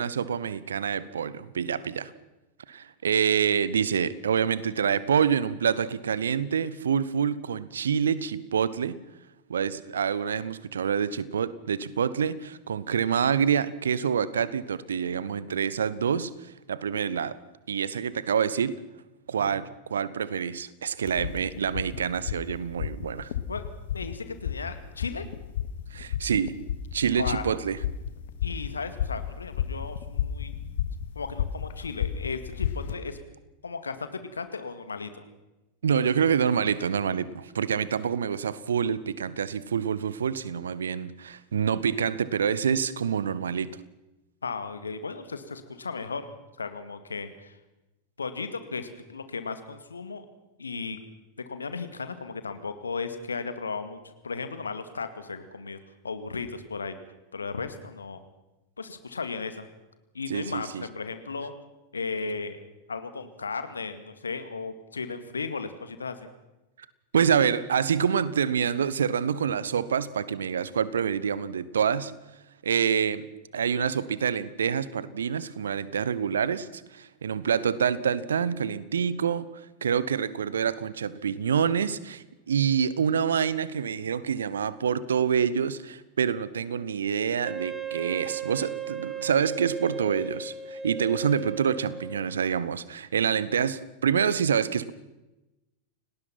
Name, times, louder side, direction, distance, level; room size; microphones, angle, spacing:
voice 1, 0.0-2.1 2.7-9.0 9.5-17.4 17.7-18.8 19.3-23.3 25.9-26.6 26.9-27.8 35.8-43.8 60.3-60.8 67.1-72.1 72.6-73.3 73.5-94.9, right 7 dB, 65° right, 1.1 m, -27 dB
sound 1, 21.0-33.0, left 9 dB, 60° left, 1.4 m, -33 dB
voice 2, 23.9-25.2 27.2-27.4 28.4-30.5 31.2-33.2 33.6-35.2 44.4-46.3 46.6-47.5 48.2-50.3 50.6-51.0 51.5-55.8 56.0-57.0 57.3-58.2 58.8-59.7 60.1-61.5 61.9-62.6 62.9-66.3, left 4 dB, 75° left, 2.2 m, -35 dB
Wind instrument woodwind instrument, 87.4-92.5, right 7 dB, 15° right, 2.3 m, -36 dB
29.0 x 18.5 x 5.9 m
figure-of-eight pair, 90°, 0 cm